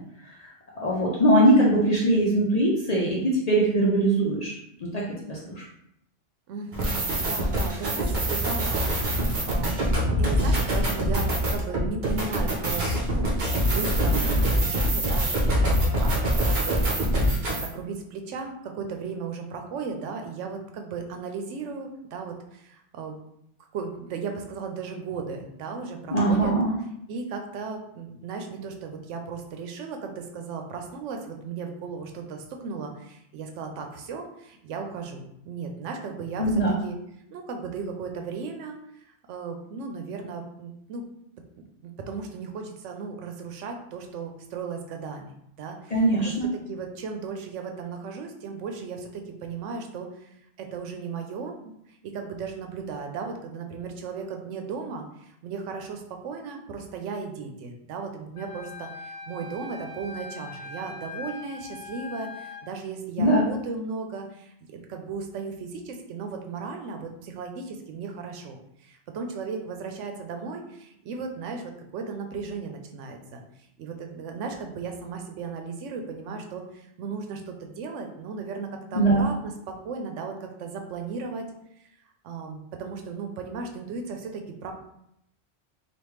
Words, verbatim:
Вот, но они как бы пришли из интуиции, и ты теперь их вербализуешь. Ну, так я тебя слышу. Мгм. Да, да, ты знаешь, вот ты знаешь, и знаешь, поэтому я как бы не понимаю такого быстро, так рубить с плеча, какое-то время уже проходит, да, и я вот как бы анализирую, да, вот э, какой- да, я бы сказала, даже годы, да, уже проходят, Ага. и как-то, м, знаешь, не то, что вот я просто решила, как ты сказала, проснулась, вот мне в голову что-то стукнуло, и я сказала, так, все, я ухожу. Нет, знаешь, как бы я Да. все-таки, ну, как бы даю какое-то время, э, ну, наверное, ну, п- м, потому что не хочется, ну, разрушать то, что строилось годами, да. Но Конечно. все-таки вот чем дольше я в этом нахожусь, тем больше я все-таки понимаю, что это уже не мое, и как бы даже наблюдаю, да, вот когда, например, человека нет дома, мне хорошо, спокойно, просто я и дети, да, вот у меня просто мой дом — это полная чаша, я довольная, счастливая, даже если я Да. работаю много, я как бы устаю физически, но вот морально, вот психологически мне хорошо. Потом человек возвращается домой, и вот, знаешь, вот какое-то напряжение начинается. И вот, это, знаешь, как бы я сама себе анализирую и понимаю, что, ну, нужно что-то делать, ну, наверное, как-то Да. аккуратно, спокойно, да, вот как-то запланировать, ам, потому что, ну, понимаешь, что интуиция все-таки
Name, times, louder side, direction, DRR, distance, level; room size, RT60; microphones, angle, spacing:
voice 1, 0.8-4.6 4.8-5.6 26.1-26.8 36.4-36.7 45.9-46.5 63.2-63.5 78.9-79.3, right 1 dB, 50° left, -4 dB, 0.5 m, -22 dB
voice 2, 6.5-23.2 23.7-26.5 27.1-37.0 37.3-41.0 41.8-46.3 46.7-73.4 73.8-81.5 82.2-84.7, right 5 dB, 85° right, 4 dB, 0.9 m, -36 dB
sound 1, 6.7-17.7, equal, 45° right, 0.8 m, -24 dB
Wind instrument woodwind instrument, 58.4-62.6, left 4 dB, 80° left, 1.0 m, -41 dB
3.4 x 2.4 x 3.1 m, 0.76 s
omnidirectional pair, 1.2 m